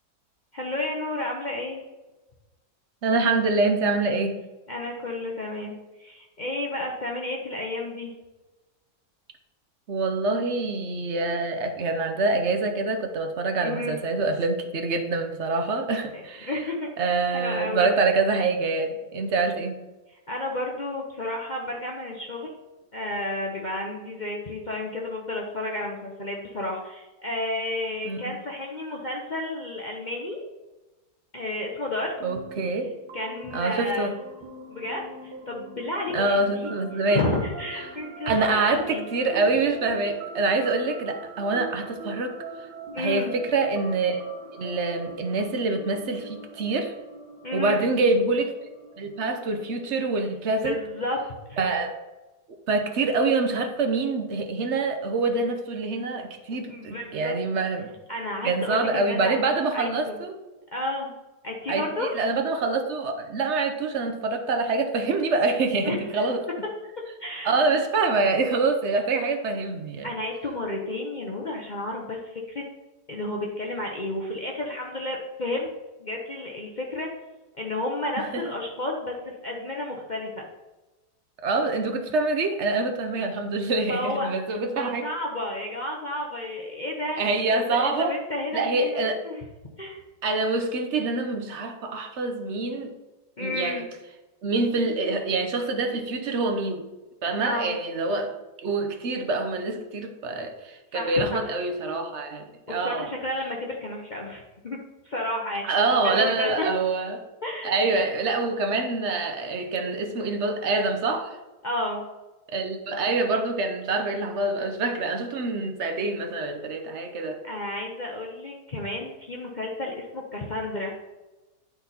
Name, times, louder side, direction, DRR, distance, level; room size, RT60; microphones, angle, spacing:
voice 1, 0.5-1.8 4.7-8.1 13.6-14.0 16.1-17.9 20.3-22.5 22.9-30.4 31.3-32.1 32.6-32.8 33.1-34.1 34.7-36.7 37.1-39.1 42.9-43.3 47.4-47.8 50.6-51.2 51.5-51.6 56.7-57.4 58.1-59.4 59.7-60.2 60.7-61.1 61.4-62.1 65.8-66.3 67.2-67.8 70.0-72.6 73.1-75.7 76.0-77.1 77.6-80.5 83.8-84.3 84.7-87.2 87.7-89.5 89.8-90.0 93.4-93.9 97.4-97.8 100.9-101.4 102.7-104.8 105.0-106.7 107.4-107.7 111.6-112.0 117.4-120.9, left 2 dB, 50° left, -1 dB, 0.5 m, -32 dB
voice 2, 3.0-4.4 9.9-16.6 17.0-19.7 28.1-28.4 32.2-32.9 33.5-34.1 36.1-37.3 38.3-42.4 43.0-44.2 44.5-46.9 47.5-48.5 49.0-50.8 51.6-51.9 52.7-57.9 58.4-60.3 61.7-66.4 67.4-70.1 78.3-78.4 81.4-85.1 87.2-88.2 88.5-89.2 90.2-92.9 93.4-93.8 94.4-96.9 97.2-98.3 98.6-103.1 105.6-107.2 107.6-111.4 112.5-117.4, right 3 dB, 55° right, 5 dB, 0.8 m, -25 dB
sound 1, 32.2-51.7, right 3 dB, 75° right, 1.6 m, -43 dB
10.0 x 4.0 x 4.1 m, 1.1 s
omnidirectional pair, 1.9 m